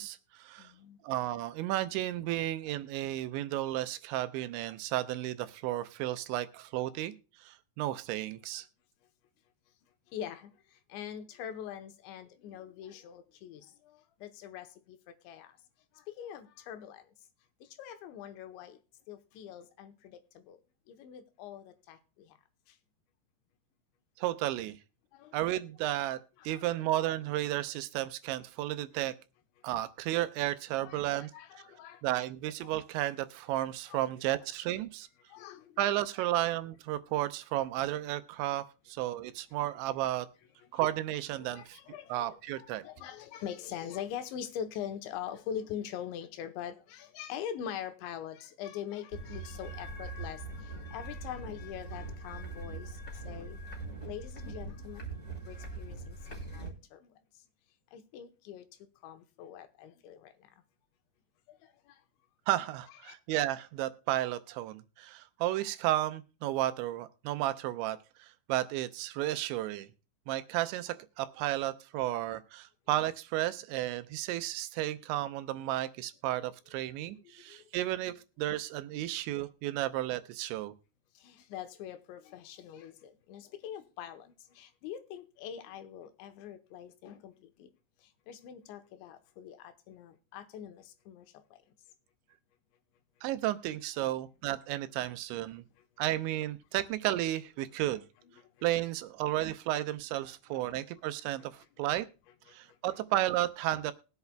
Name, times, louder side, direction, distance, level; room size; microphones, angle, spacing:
voice 1, 0.0-0.7 1.0-7.1 7.4-8.7 24.2-24.8 25.3-29.2 29.6-31.3 32.0-35.1 35.8-40.3 40.7-41.8 42.1-42.8 62.5-69.9 70.3-80.7 93.2-95.6 96.0-98.0 98.6-102.1 102.5-103.9, right 14 dB, 80° right, 2.9 m, -33 dB
voice 2, 0.6-1.0 10.1-10.5 10.9-13.7 14.2-15.0 15.2-15.5 16.1-17.0 17.8-18.8 19.1-20.2 20.5-20.6 20.9-22.0 25.1-25.3 26.4-26.6 30.8-31.0 31.3-32.0 32.6-32.7 33.9-34.0 35.3-35.7 41.4-50.4 50.9-53.0 53.3-53.6 54.0-55.1 55.4-57.0 57.9-58.7 59.0-60.3 61.6-61.7 63.0-63.1 77.5-77.6 81.2-87.3 87.6-87.7 88.3-91.3 94.0-94.1, left 9 dB, 80° left, 3.1 m, -43 dB
sound 1, 49.1-56.7, right 2 dB, 15° left, 2.2 m, -42 dB
21.0 x 8.2 x 2.2 m
omnidirectional pair, 5.4 m